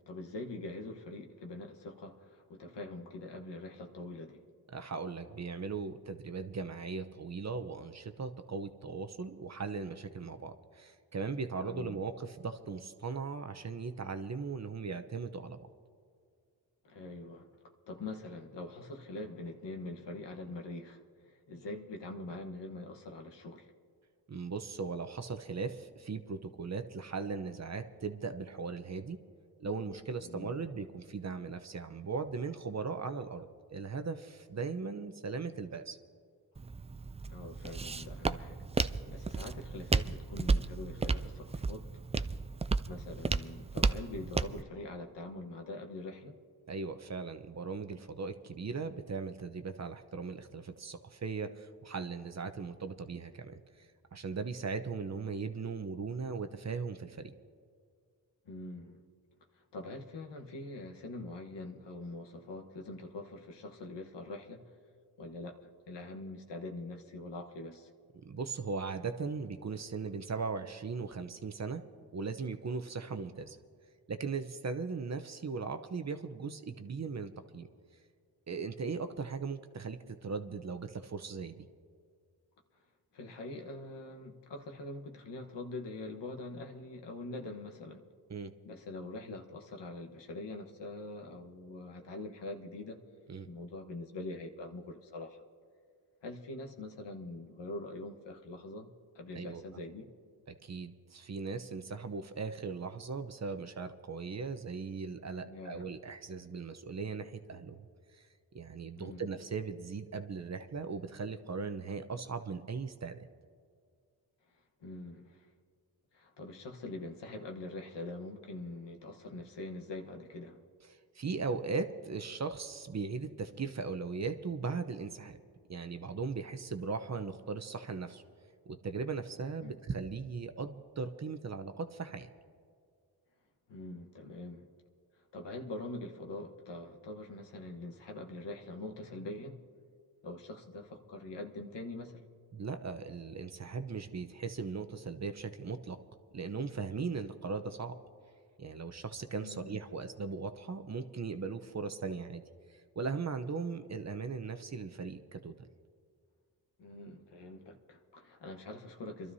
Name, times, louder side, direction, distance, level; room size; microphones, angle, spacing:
voice 1, 0.0-4.4 11.6-12.0 16.8-17.6 17.9-23.7 30.2-30.5 37.2-41.9 42.9-46.4 58.4-59.0 59.5-64.7 65.2-67.9 83.1-88.1 88.6-93.0 93.4-95.4 96.2-98.9 99.1-100.1 105.4-105.9 109.0-109.2 114.8-115.5 116.1-120.6 129.6-129.8 133.7-134.7 135.3-139.6 140.2-142.2 149.4-149.7 156.8-159.3, left 2 dB, 75° left, 1.3 m, -44 dB
voice 2, 4.7-15.7 24.3-29.2 29.6-36.0 46.7-57.3 68.2-71.8 72.1-73.6 74.1-77.7 78.5-81.7 88.3-88.5 93.3-93.5 99.3-99.6 100.5-107.9 108.1-108.3 108.5-113.3 120.9-125.4 125.7-128.2 128.7-132.3 142.5-146.0 146.3-147.9 148.6-152.4 152.7-155.5, right 4 dB, 40° right, 0.9 m, -38 dB
Walk footsteps, 36.6-44.6, right 4 dB, 15° right, 0.3 m, -33 dB
26.0 x 12.5 x 2.8 m
cardioid pair, 50°, 43 cm